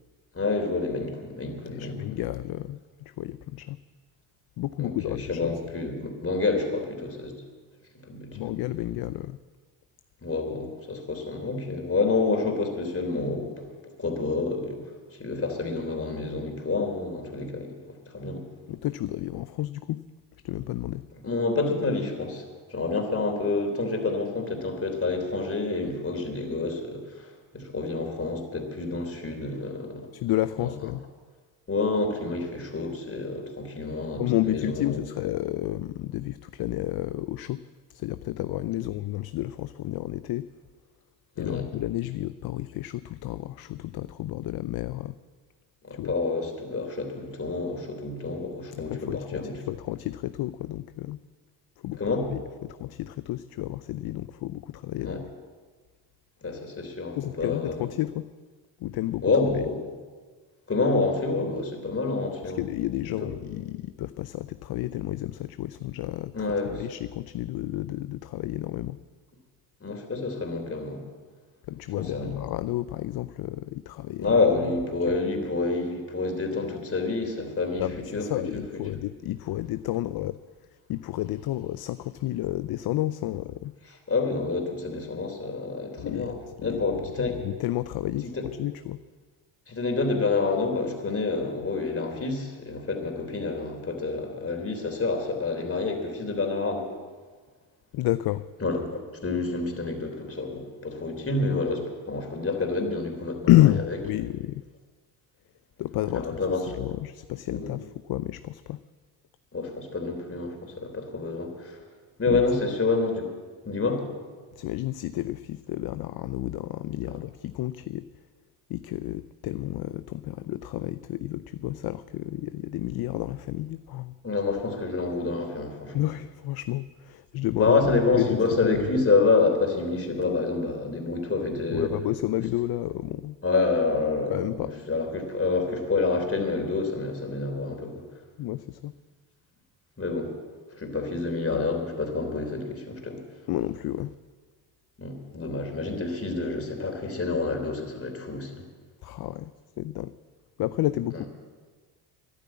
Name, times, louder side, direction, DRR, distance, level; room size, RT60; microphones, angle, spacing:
voice 1, 0.3-2.2 4.8-7.3 8.1-8.6 10.2-13.5 14.0-14.8 15.1-17.8 18.1-18.4 21.1-22.4 22.7-30.1 30.6-30.7 31.7-35.0 41.4-41.7 45.8-49.6 51.9-52.3 55.0-55.2 56.4-57.8 59.2-59.8 60.7-62.6 63.1-63.3 66.3-66.9 69.8-71.0 72.0-72.4 74.2-77.8 78.1-78.8 83.9-87.4 88.2-88.4 89.7-96.9 98.6-103.5 103.9-104.0 106.1-106.7 107.5-107.7 109.5-111.8 112.2-113.3 113.6-114.0 117.1-117.2 124.2-126.0 127.6-131.9 133.4-138.0 140.0-140.3 140.8-143.2 145.0-148.6 151.1-151.2, left 3 dB, 30° left, 4 dB, 3.5 m, -28 dB
voice 2, 1.7-2.8 3.2-3.8 4.6-5.4 8.3-9.4 18.7-20.0 20.4-21.0 30.1-31.0 34.2-37.6 37.9-40.4 41.4-45.1 46.0-46.1 48.9-51.2 51.8-52.0 52.3-55.2 57.2-58.3 58.8-59.3 62.5-69.0 71.7-74.3 77.8-80.4 80.9-83.7 86.0-86.3 86.6-89.0 97.9-98.4 103.5-104.6 105.8-106.3 106.5-108.8 112.3-112.4 114.6-118.0 118.7-124.1 125.9-128.7 131.7-133.4 134.3-134.7 138.4-138.9 143.5-144.1 149.0-149.5 149.8-150.1 150.6-151.2, left 15 dB, 50° left, 13 dB, 0.6 m, -30 dB
13.5 x 11.5 x 7.4 m, 1.4 s
hypercardioid pair, 60°, 48 cm